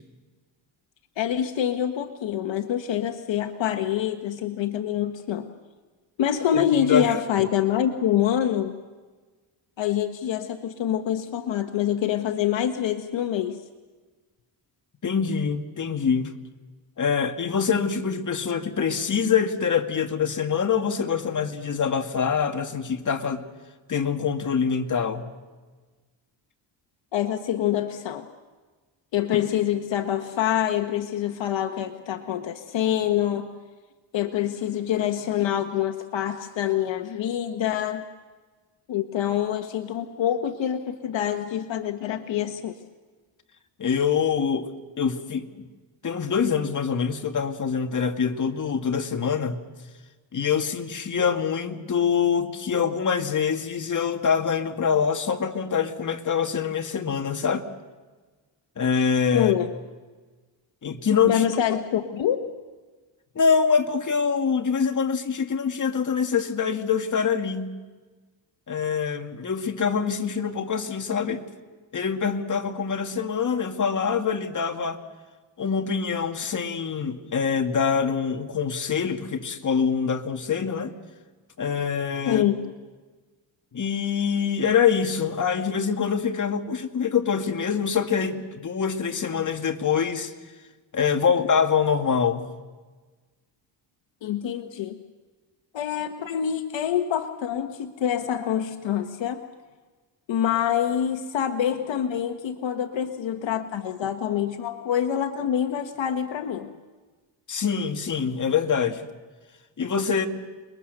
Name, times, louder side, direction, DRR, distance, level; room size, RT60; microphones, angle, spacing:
voice 1, 1.2-5.5 6.2-8.7 9.8-13.6 27.1-28.2 29.1-33.5 34.1-38.1 38.9-42.7 59.3-59.7 61.3-62.5 82.3-82.5 94.2-95.0 95.7-99.4 100.3-106.7, left 10 dB, 65° left, 7 dB, 1.4 m, -26 dB
voice 2, 6.5-7.5 15.0-16.3 17.0-23.5 23.9-25.3 43.8-44.7 45.0-45.5 46.0-49.6 50.3-57.6 58.8-59.5 60.8-61.5 63.4-67.7 68.7-71.4 71.9-75.0 75.6-80.9 81.6-82.4 83.7-90.3 90.9-92.5 107.5-109.0 109.8-110.3, left 6 dB, 40° left, 6 dB, 2.1 m, -25 dB
29.0 x 21.5 x 6.7 m, 1.3 s
cardioid pair, 90°, 47 cm